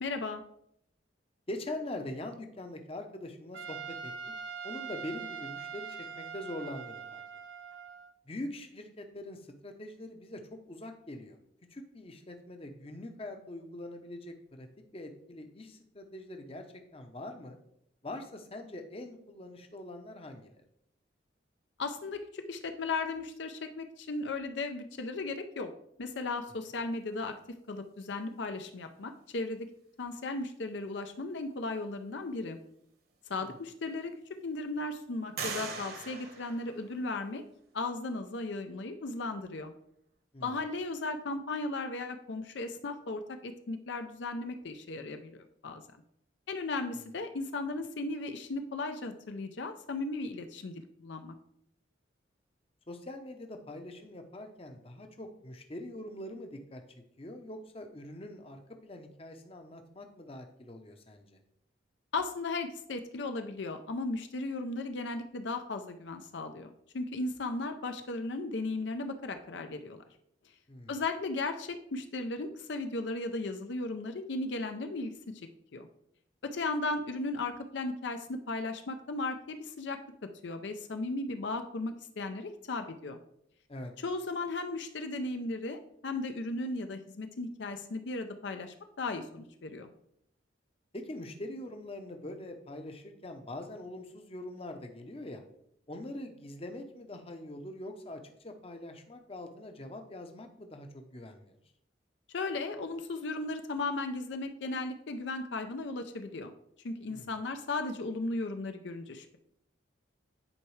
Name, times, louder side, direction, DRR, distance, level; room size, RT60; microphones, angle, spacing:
voice 1, 0.0-0.4 21.8-25.7 26.0-27.3 27.7-29.7 30.0-32.6 33.3-34.1 34.4-37.4 37.7-39.7 40.4-45.8 46.5-51.3 62.1-70.0 70.9-75.9 76.4-80.0 80.4-83.2 84.0-89.9 102.3-106.5 106.8-109.4, left 3 dB, 65° left, 6 dB, 0.5 m, -36 dB
voice 2, 1.5-4.1 4.6-5.9 6.2-7.2 8.3-10.4 10.7-11.4 11.7-14.7 14.9-16.6 16.9-17.6 18.0-20.6 33.4-33.5 40.3-40.6 52.9-56.8 57.2-61.4 70.7-71.0 83.7-83.9 90.9-95.4 95.9-101.5 107.1-107.3, left 1 dB, 30° left, 5 dB, 0.7 m, -43 dB
Trumpet, 3.5-8.1, right 6 dB, 85° right, 0.6 m, -42 dB
sound 1, 33.1-33.2 33.8-34.4 35.4-37.3, right 5 dB, 50° right, 1.2 m, -41 dB
9.9 x 4.6 x 3.2 m, 0.74 s
head